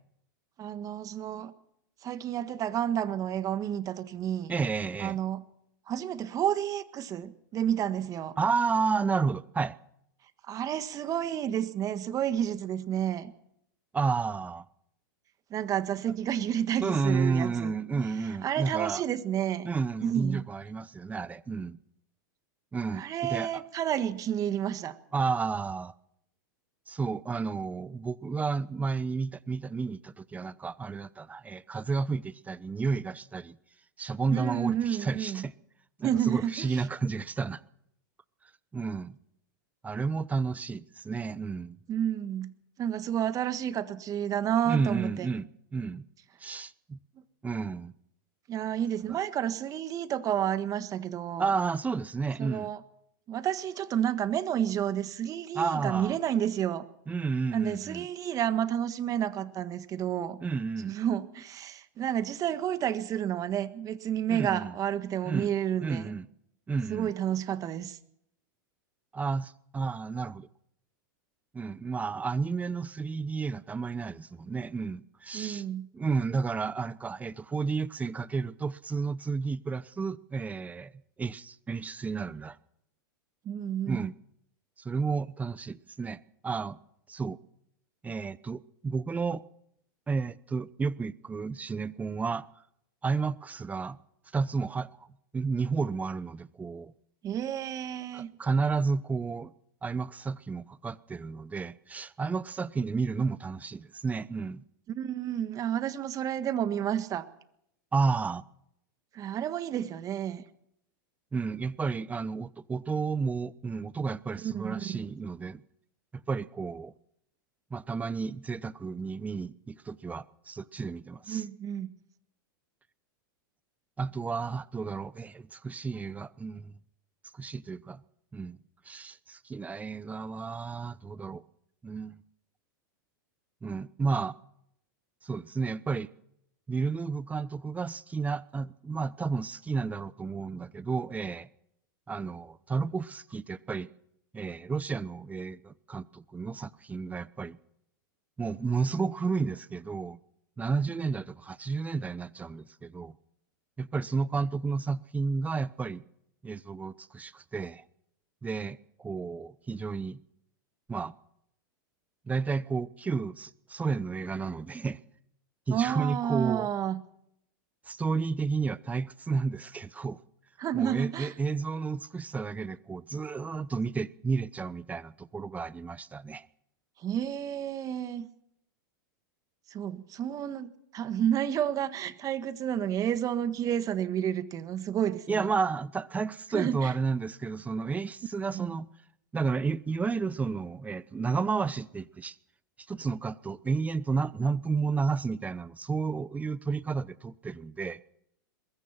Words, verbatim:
あの、その、最近やってたガンダムの映画を見に行った時に、ええ、ええ、ええ。あの、初めて フォーディーエックス で見たんですよ。ああ、なるほど。はい。あれすごいですね。すごい技術ですね。ああ。なんか座席が揺れたうんりするやつ。うんうんうんうん。あれなんか、楽しいですね。うんううん、臨場ん。感ありますよね、あれ。うん。うん。あで、れ、あかなり気に入りました。あー、そう、あの、僕が前に見た、見た、見に行った時はなんか、あれだったな、えー風が吹いてきたり、匂いがしたり、シャボンうん玉が降りてきたりしうんて、なんかすごい不思議な感じがしたな。うん。あれも楽しいですね。うん。うん。うん。なんかすごい新しい形だうんうなと思って。んうん。うん。うん。いやー、いいですね。前から スリーディー とかはありましたけど、ああ、そうですね。うん。その、私ちょっとなんか目の異常で スリーディー が見れああ、ないんですよ。うんうんうなんで ん スリーディー であんま楽しめなかったんですけど、うん。うんその、なんか実際動いたりするのはね、別にうん。う目がん悪くてもうん。見れるうん。うんで、んうん。うんすごいうん。楽しかったです。ああ、そああ、なるほど。うん。まあ、アニメの スリーディー 映画ってあんまりないですもんね。うん。うん。うん。だから、あれか、えっと、フォーディーエックス にかけると普通の ツーディー プラス、えー、演出、演出になるんだ。うんうん。うん。それも楽しいですね。ああ、そう。えっと、僕の、えっと、よく行くシネコンは、アイマックス がふたつもは、にホールもあるので、こえう、えか必ずこう、アイマックス 作品もかかってるので、アイマックス 作品で見るのも楽しいですね。うん。うんうん。あ、私もそれでも見ました。ああ、ああれもいいですよね。うん。やっぱり、あの、音、音も、うん、音がやっぱりうん素晴らうん。しいので、やっぱりこう、まあ、たまに贅沢に見に行くときは、そっちで見てまうんす。うん。あとは、どうだろう。えー美しい映画。うん。美しいというか、うん。好きな映画は、どうだろう。うん。うん。まあ、そうですね。やっぱり、ビルヌーブ監督が好きな、あ、まあ、多分好きなんだろうと思うんだけど、えーあの、タルコフスキーってやっぱり、えーロシアの映画監督の作品がやっぱり、もう、ものすごく古いんですけど、ななじゅうねんだいとかはちじゅうねんだいになっちゃうんですけど、やっぱりその監督の作品がやっぱり映像が美しくて、で、こう、非常に、まあ、大体こう、旧ソ連の映画なので、非常にこう、あストーリー的には退屈なんですけど、あ。もうええ映像の美しさだけでこう、ずーっと見て、見れちゃうみたいなところがありましたね。へえ。そう、そのた内容が退屈なのに映像の綺麗さで見れるっていうのはすごいでいや、すね。まあ、た退屈というとあれなんですけど、その演出がうん。その、だからい、いわゆるその、えっと、長回しって言ってひ、一つのカットを延々とな何分も流すみたいなの、そういう撮り方で撮ってるんで、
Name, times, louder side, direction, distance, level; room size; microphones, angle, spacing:
voice 1, 0.6-1.5 2.0-4.5 5.0-5.4 5.9-8.3 10.5-13.3 15.5-18.1 18.4-19.7 20.0-20.4 22.9-25.0 34.3-35.5 36.0-36.8 41.9-42.5 42.8-45.3 48.5-51.5 52.4-52.8 53.3-56.9 57.5-60.4 60.8-66.1 66.9-68.0 75.3-75.9 83.5-84.1 97.2-98.3 104.9-107.3 109.1-110.4 114.4-115.0 121.3-121.9 165.7-167.0 170.6-171.3 177.0-178.3 179.7-185.5 186.5-186.9 188.5-188.8, right 10 dB, 30° right, 1.7 m, -30 dB
voice 2, 4.5-5.2 8.4-9.8 13.9-14.6 16.8-19.0 19.6-21.8 22.7-23.6 25.1-25.9 26.9-33.6 34.0-35.5 36.0-37.6 38.7-39.2 39.8-41.8 44.7-46.0 46.4-47.0 47.4-47.9 49.1-49.2 51.4-52.7 55.5-56.2 57.1-58.1 60.4-60.9 64.3-64.8 65.2-65.5 65.8-66.3 66.7-67.1 69.1-70.5 71.5-75.6 75.9-80.9 81.2-82.6 83.9-84.1 84.8-86.8 87.1-87.4 88.0-89.4 90.1-92.4 93.0-94.0 94.3-94.9 95.3-96.9 98.1-99.5 99.8-104.6 107.9-108.4 111.3-115.6 116.1-116.9 117.7-121.4 124.0-126.7 127.3-128.0 128.3-128.6 128.9-131.4 131.8-132.2 133.6-134.3 135.2-136.1 136.7-141.5 142.1-143.9 144.3-147.6 148.4-150.2 150.6-153.1 153.8-156.0 156.4-157.8 158.4-160.2 160.9-161.1 162.3-165.0 165.7-166.7 167.9-170.2 170.7-176.5 185.3-188.9 189.3-192.4 192.9-198.0, right 4 dB, 15° right, 0.8 m, -31 dB
22.0 x 21.5 x 5.9 m
hypercardioid pair, 115°, 11 cm